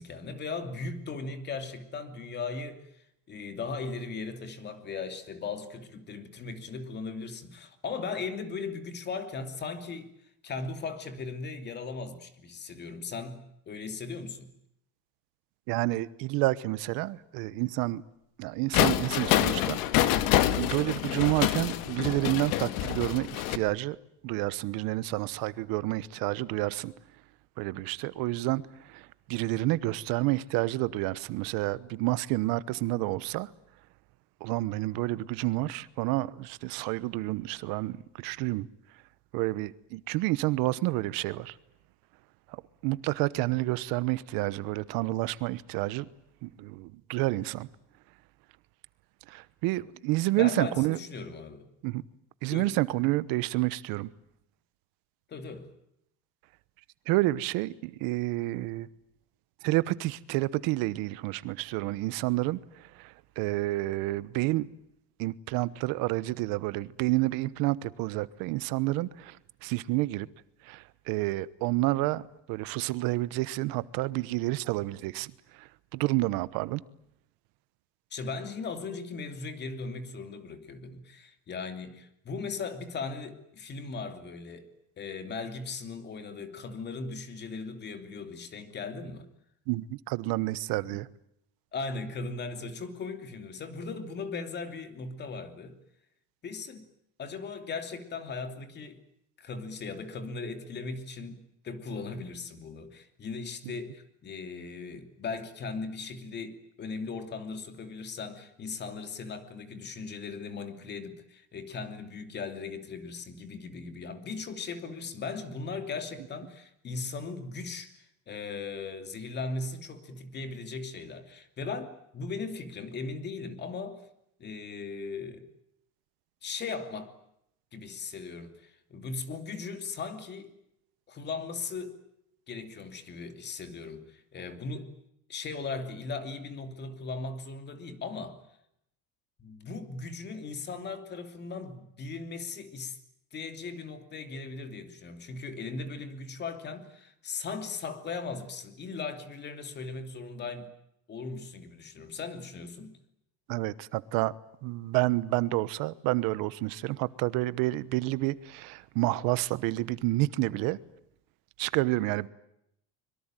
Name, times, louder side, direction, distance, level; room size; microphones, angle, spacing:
voice 1, 0.0-10.1 10.4-14.5 50.4-51.7 52.5-52.7 55.3-55.7 78.1-84.7 85.0-89.3 90.9-91.0 91.7-95.8 96.4-96.9 97.2-99.0 99.4-124.0 124.4-125.4 126.4-127.1 127.7-130.5 131.1-132.0 132.5-134.9 135.3-138.4 139.4-143.0 143.3-150.7 151.1-153.0, left 4 dB, 30° left, 2.9 m, -38 dB
voice 2, 15.7-18.0 18.4-20.2 20.6-24.0 24.2-26.9 27.6-33.5 34.4-38.7 39.3-41.6 42.5-46.1 46.4-47.7 49.3-51.0 51.8-52.0 52.4-54.1 57.1-58.9 59.6-64.7 65.2-70.3 70.6-76.8 89.7-91.1 153.5-154.3 154.6-160.8 161.6-162.3, right 19 dB, 75° right, 1.1 m, -29 dB
sound 1, 18.7-23.6, left 13 dB, 80° left, 2.1 m, -26 dB
25.0 x 23.0 x 9.1 m
cardioid pair, 170°, 34 cm